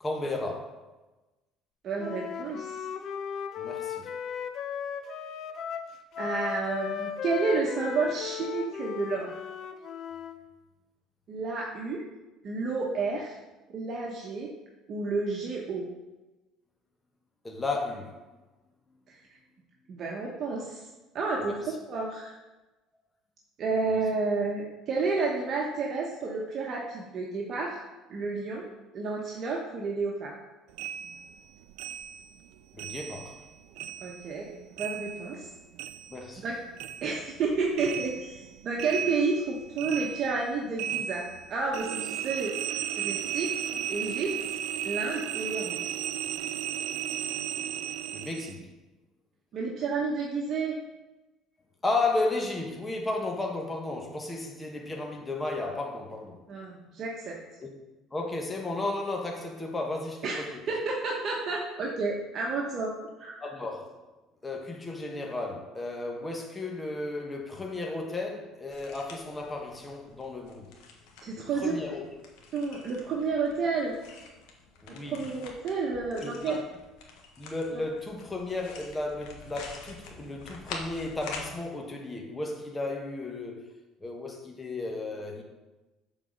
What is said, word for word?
Canberra. Bonne réponse. Merci. Euh, quel est le symbole chimique de l'or? L'A U, l'O R, l'A G ou le G O? L'A U. Bonne réponse. Ah, t'es trop Merci. fort. Merci. Euh, quel est l'animal terrestre le plus rapide? Le guépard, le lion, l'antilope ou les léopards? Le guépard. Ok, bonne réponse. Merci. Dans... Dans quel pays trouve-t-on les pyramides de Giza? Ah, mais c'est tu sais, le Mexique, Égypte, l'Inde ou l'Iran? Le Mexique. Mais les pyramides de Gizeh. Ah, le- l'Égypte. Oui, pardon, pardon, pardon. Je pensais que c'était les pyramides de Maya. Pardon, pardon. Ah, j'accepte. Ok, c'est bon. Non, non, non, t'acceptes pas. Vas-y, je te pose des questions. Ok, à mon tour. Alors, euh, culture générale. Euh, où est-ce que le, le premier hôtel euh, a fait son apparition dans le monde? C'est Le trop dur. premier hôtel. Le premier hôtel. Le Oui. premier hôtel, euh, dans Le, quel... le- le tout premier, la- le, la toute- le tout premier établissement hôtelier. Où est-ce qu'il a eu, euh, euh, où est-ce qu'il est, euh,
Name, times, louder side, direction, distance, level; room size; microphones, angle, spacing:
voice 1, 0.0-0.8 3.6-4.1 17.4-18.2 21.4-21.5 32.7-33.4 36.1-36.4 48.1-48.7 51.8-56.4 57.6-57.7 58.1-60.5 63.4-64.0 64.4-70.7 71.4-72.1 74.8-75.3 76.2-76.6 77.4-83.7 84.0-85.4, left 2 dB, 15° left, 1.3 m, -34 dB
voice 2, 1.8-2.8 6.2-9.3 11.3-12.0 12.4-13.3 13.7-14.5 14.9-15.9 19.1-19.2 19.9-20.9 21.1-22.3 23.6-27.8 28.1-28.6 28.9-30.3 34.0-35.5 36.4-36.5 37.0-42.5 43.0-43.5 43.9-44.3 44.8-45.8 49.5-50.7 56.5-57.4 60.2-62.9 63.2-63.4 71.2-71.7 72.5-73.9 75.0-76.6, right 4 dB, 50° right, 1.1 m, -31 dB
Wind instrument woodwind instrument, 2.0-10.4, left 8 dB, 55° left, 0.6 m, -36 dB
sound 1, 30.8-33.5 33.8-36.5 36.8-48.6, right 10 dB, 80° right, 0.4 m, -35 dB
sound 2, 68.7-81.5, left 4 dB, 80° left, 1.3 m, -46 dB
7.5 x 4.1 x 6.5 m
cardioid pair, 110°, 0 cm